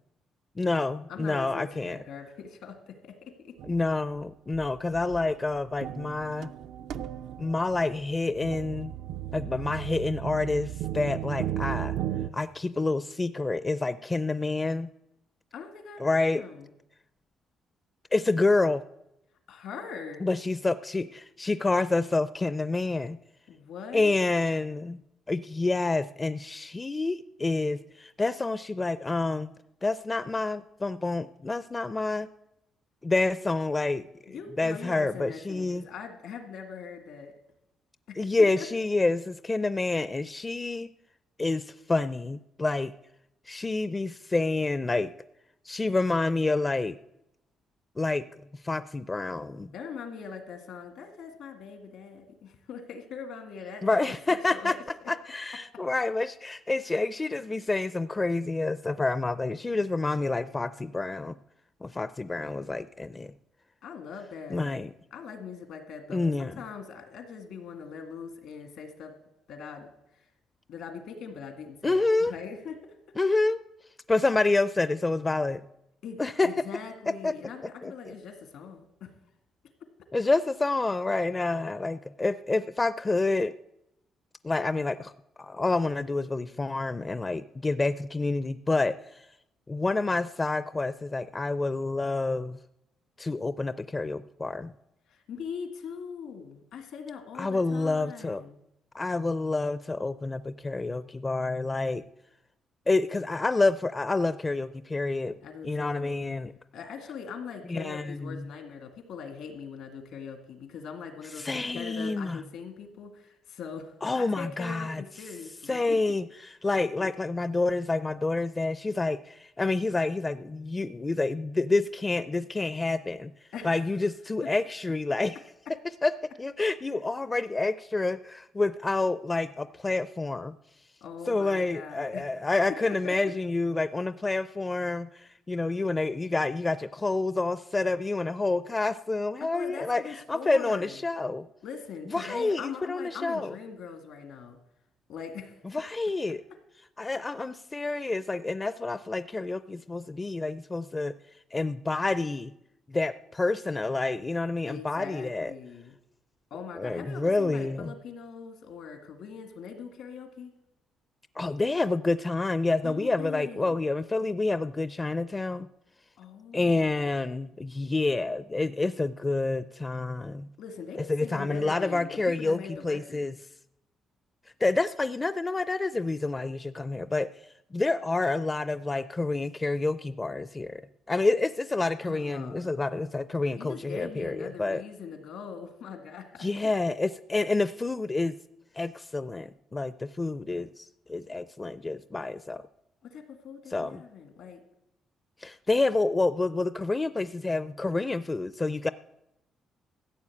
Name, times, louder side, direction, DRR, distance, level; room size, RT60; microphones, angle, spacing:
voice 1, 0.6-2.0 3.7-6.5 7.4-8.9 9.3-12.0 12.3-14.9 16.0-16.4 18.1-18.8 20.2-23.2 23.9-25.0 25.3-29.5 29.8-32.3 33.0-35.8 38.2-40.9 41.4-42.9 43.5-45.1 45.7-47.0 48.0-48.3 48.6-49.7 53.8-54.8 55.1-61.3 61.8-63.3 64.5-64.9 66.1-66.6 71.8-72.3 73.2-73.6 74.1-75.6 76.2-76.7 77.1-77.3 77.8-78.1 80.1-83.5 84.4-85.1 85.4-89.2 89.7-92.6 93.2-94.7 97.4-98.4 98.9-102.1 102.9-105.4 105.6-106.5 107.7-108.5 111.4-112.4 114.0-115.0 115.7-123.3 123.6-125.4 126.0-130.5 131.3-140.0 140.3-141.5 142.1-143.6 145.6-146.4 147.0-151.2 151.5-152.5 152.9-155.5 156.8-157.9 161.4-165.7 166.5-170.5 171.1-173.4 174.6-177.3 177.7-180.8 181.1-184.8 186.4-188.4 188.8-192.6 193.7-194.0 195.4-198.9, left 3 dB, 25° left, 14 dB, 0.4 m, -28 dB
voice 2, 1.1-3.6 15.5-16.7 19.5-20.3 23.5-24.1 34.3-37.3 38.1-38.2 38.6-38.7 49.7-54.0 54.5-55.1 63.8-64.8 65.1-69.2 69.5-70.3 70.7-73.0 76.0-79.1 95.1-98.6 105.4-106.2 106.7-116.1 117.0-117.1 123.5-124.0 131.0-132.3 132.8-133.2 139.4-141.0 141.6-144.6 145.1-145.5 154.6-156.0 156.5-160.5 162.8-163.8 166.2-167.1 170.6-172.1 172.4-173.3 182.0-182.8 183.5-186.5 193.0-194.6, left 6 dB, 80° left, 6 dB, 2.0 m, -41 dB
sound 1, 3.6-3.9 4.5-4.7 4.9-12.3, right 11 dB, 80° right, 0.5 m, -35 dB
14.5 x 7.1 x 8.5 m, 0.85 s
cardioid pair, 90°, 0 cm